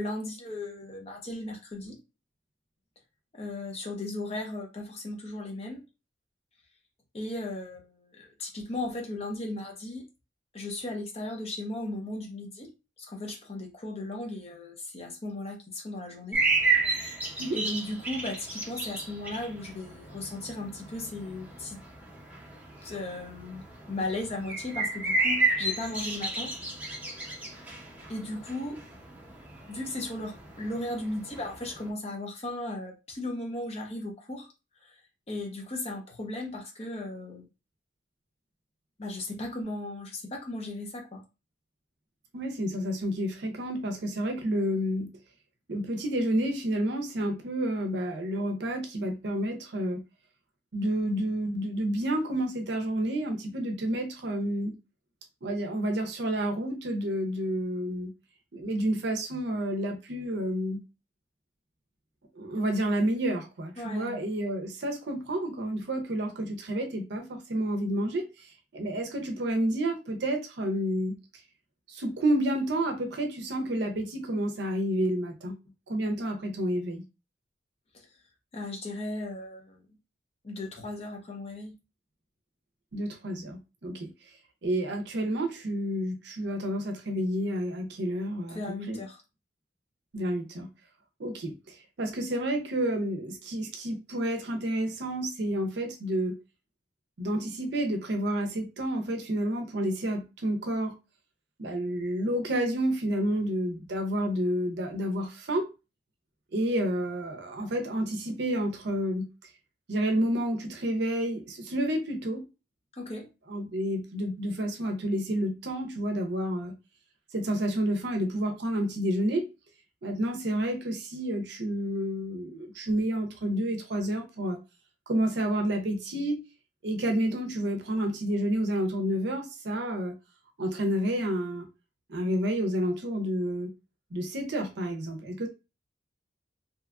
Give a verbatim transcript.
lundi, le mardi et le mercredi, heu, sur des horaires, heu, pas forcément toujours les mêmes et heu, typiquement, en fait, le lundi et le mardi, je suis à l'extérieur de chez moi au moment du midi, parce qu'en fait, je prends des cours de langue et heu, c'est à ce moment-là qu'ils sont dans la journée et donc du coup, bah, typiquement, c'est à ce moment-là où je vais ressentir un petit peu ces petites, hem, malaises à moitié parce que du coup, j'ai pas mangé le matin et du coup, vu que c'est sur l'hor l'horaire du midi, bah, en fait, je commence à avoir faim, heu, pile au moment où j'arrive au cours et du coup, c'est un problème parce que, heu, bah, je sais pas comment je sais pas comment gérer ça, quoi. Ouais, c'est une sensation qui est fréquente parce que c'est vrai que le le petit déjeuner finalement, c'est un peu, heu, bah, le repas qui va te permettre, heu, de de de de bien commencer ta journée, un petit peu de te mettre, hem, on va dire on va dire sur la route de de mais d'une façon, heu, la plus, hem, on va dire la meilleure quoi, tu Ouais. vois? Et heu, ça se comprend encore une fois que lorsque tu te réveilles, tu aies pas forcément envie de manger. Et mais est-ce que tu pourrais me dire peut-être, hem, sous combien de temps à peu près tu sens que l'appétit commence à arriver le matin? Combien de temps après ton réveil? Heu, je dirais, heu, deux trois heures après mon réveil. deux trois heures, OK. Et actuellement, tu tu as tendance à te réveiller à à quelle heure, heu, à peu Vers huit près? heures. Vers huit heures. OK. Parce que c'est vrai que, hem, ce qui ce qui pourrait être intéressant, c'est en fait de d'anticiper, de prévoir assez de temps en fait finalement pour laisser à ton corps, bah, l'occasion finalement de d'avoir de d'a d'avoir faim et heu, en fait anticiper entre, heu, je dirais le moment où tu te réveilles, se se lever plus tôt OK. en et de de façon à te laisser le temps, tu vois, d'avoir, heu, cette sensation de faim et de pouvoir prendre un petit déjeuner. Maintenant, c'est vrai que si, heu, tu tu mets entre deux et trois heures pour, heu, commencer à avoir de l'appétit et qu'admettons tu veuilles prendre un petit déjeuner aux alentours de neuf heures, ça, heu, entraînerait un un réveil aux alentours de de sept heures, par exemple. Est-ce que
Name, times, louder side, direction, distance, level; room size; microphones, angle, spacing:
voice 1, 0.0-2.0 3.3-5.8 7.1-10.0 10.5-12.7 13.0-16.4 16.9-17.0 17.5-21.8 22.8-23.6 23.9-26.5 28.1-28.8 29.7-34.5 34.8-35.0 35.3-37.4 39.0-41.2 63.8-64.2 77.9-78.1 78.5-79.8 80.4-81.7 88.5-89.2 112.9-113.3, left 2 dB, 35° left, 0.7 m, -36 dB
sound 1, 16.3-31.9, right 3 dB, 10° right, 0.7 m, -32 dB
voice 2, 42.3-45.1 45.7-50.0 50.7-54.7 55.4-58.1 58.5-60.8 62.4-68.5 68.7-71.2 71.9-75.6 75.9-77.0 82.9-84.1 84.6-88.6 88.9-89.0 90.1-90.7 91.2-96.4 97.2-100.9 101.6-105.7 106.5-109.3 109.9-112.4 113.5-116.7 117.3-119.5 120.0-124.6 125.1-126.4 126.8-130.1 130.6-131.7 132.1-133.7 134.1-135.5, right 1 dB, 60° right, 0.6 m, -30 dB
2.9 x 2.3 x 2.3 m
head